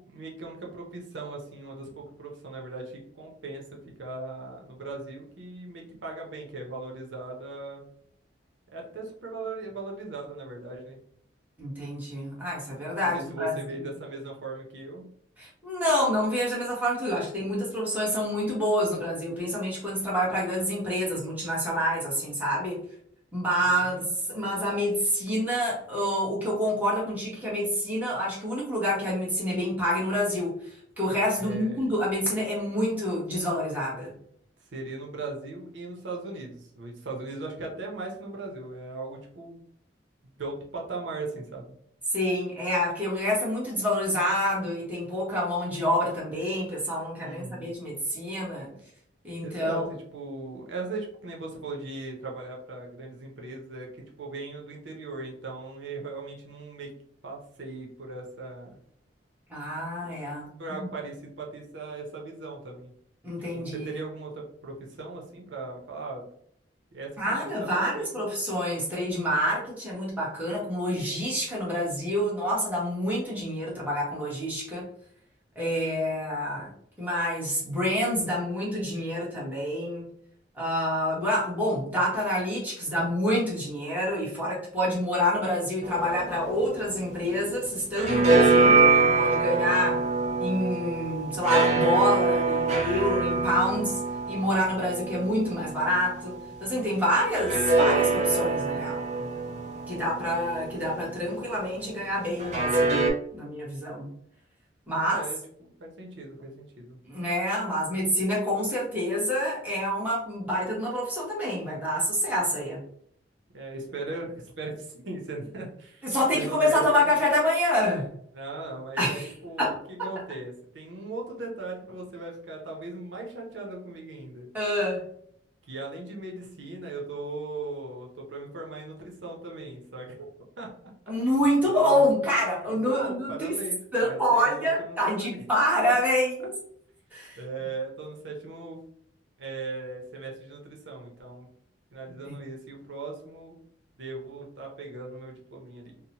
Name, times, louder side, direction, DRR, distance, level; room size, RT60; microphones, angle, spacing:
voice 1, 0.0-7.8 8.7-11.0 13.0-15.1 23.6-24.1 31.4-31.9 34.7-39.6 40.2-41.7 47.2-47.7 49.4-49.8 50.1-53.9 54.2-56.9 57.2-58.8 60.0-60.1 60.4-62.9 63.5-66.3 66.9-68.3 99.1-99.7 105.0-107.0 113.5-117.1 118.3-119.8 120.0-124.5 125.6-130.3 130.6-130.9 131.6-132.0 132.7-135.5 135.9-136.0 137.4-138.8 139.4-141.5 141.9-143.6 144.0-145.9, right 3 dB, 90° right, -1 dB, 0.6 m, -38 dB
voice 2, 11.6-13.8 15.4-22.8 23.3-34.1 42.1-48.7 49.2-49.9 59.5-60.9 63.2-64.0 67.2-74.9 75.6-76.7 77.0-80.1 80.6-90.0 90.4-94.0 94.3-99.0 99.9-103.0 103.3-104.1 104.9-105.2 107.1-112.8 116.0-118.1 119.0-119.3 119.6-120.1 124.5-125.0 131.1-133.6 133.9-136.5 137.1-137.4 142.2-142.4, equal, 10° right, -6 dB, 1.0 m, -27 dB
sound 1, 85.8-87.5 87.8-96.5 97.3-101.4 102.4-103.1, right 3 dB, 40° right, 0.6 m, -25 dB
2.8 x 2.0 x 2.8 m, 0.64 s
head